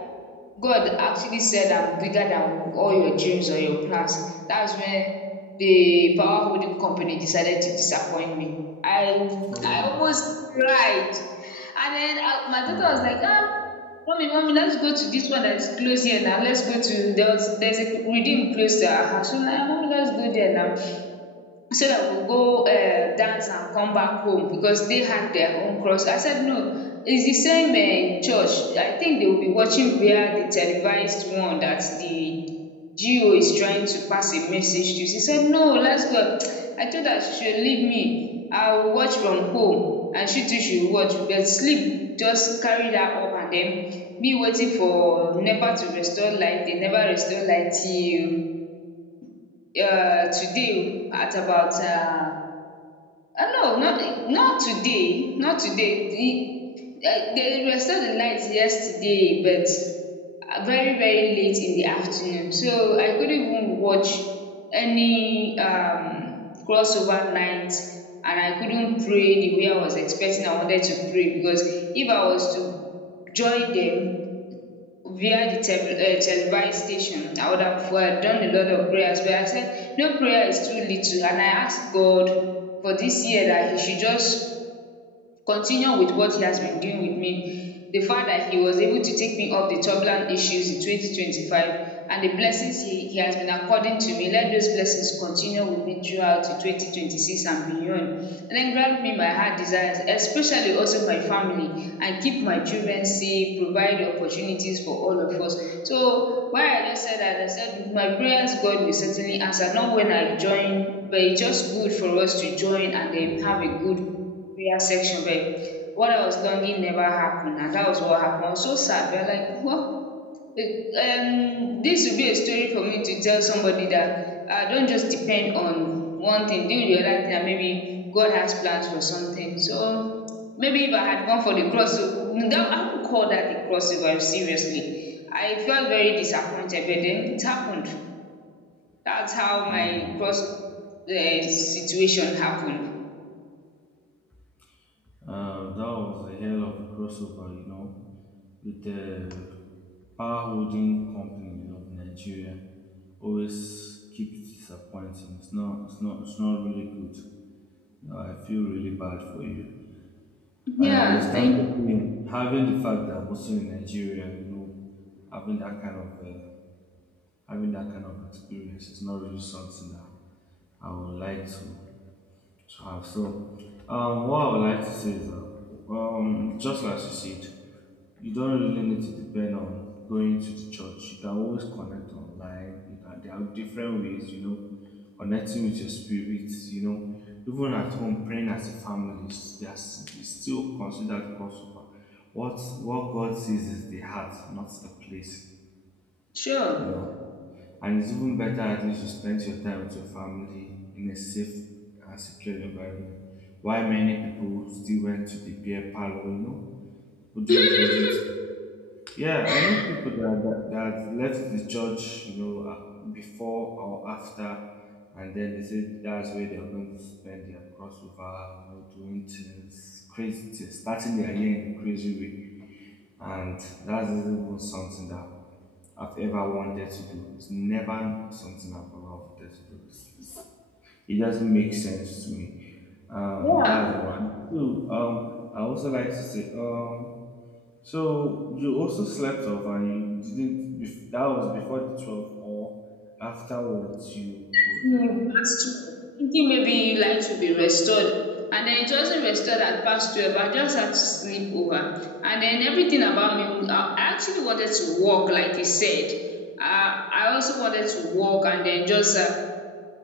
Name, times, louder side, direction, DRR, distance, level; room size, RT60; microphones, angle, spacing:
voice 1, 0.6-5.1 5.6-8.5 8.8-10.2 10.5-13.5 14.1-21.0 21.7-32.4 33.0-38.1 38.5-39.8 40.1-41.9 42.2-48.3 49.7-52.3 53.3-56.4 57.0-59.9 60.5-64.2 64.7-66.4 66.7-67.8 68.2-72.7 73.3-74.1 74.5-74.6 75.0-82.4 82.8-84.4 85.5-91.7 92.1-114.0 114.6-119.8 120.6-124.1 124.5-127.8 128.1-130.0 130.6-137.9 139.1-140.4 141.1-142.9 160.7-161.5 196.3-196.8 207.5-208.2 209.4-209.8 233.4-233.8 244.5-245.8 246.2-248.1 248.5-256.1 256.6-259.3, left 2 dB, 25° left, 1 dB, 1.7 m, -22 dB
voice 2, 9.5-9.9 12.7-13.2 113.2-113.8 139.7-140.2 144.6-144.8 145.2-147.9 148.6-149.6 150.2-152.6 153.2-157.2 158.0-159.7 160.8-164.7 165.3-166.4 167.5-170.1 170.8-171.8 172.7-177.8 178.2-184.6 185.2-195.4 196.8-197.1 197.6-201.6 202.0-206.6 207.3-208.2 209.1-214.7 215.1-225.3 226.0-230.5 230.8-232.8 233.1-237.1 237.8-242.7 243.2-245.1, left 1 dB, 5° left, 0 dB, 0.7 m, -31 dB
19.0 x 8.8 x 3.5 m, 2.1 s
cardioid pair, 150°, 31 cm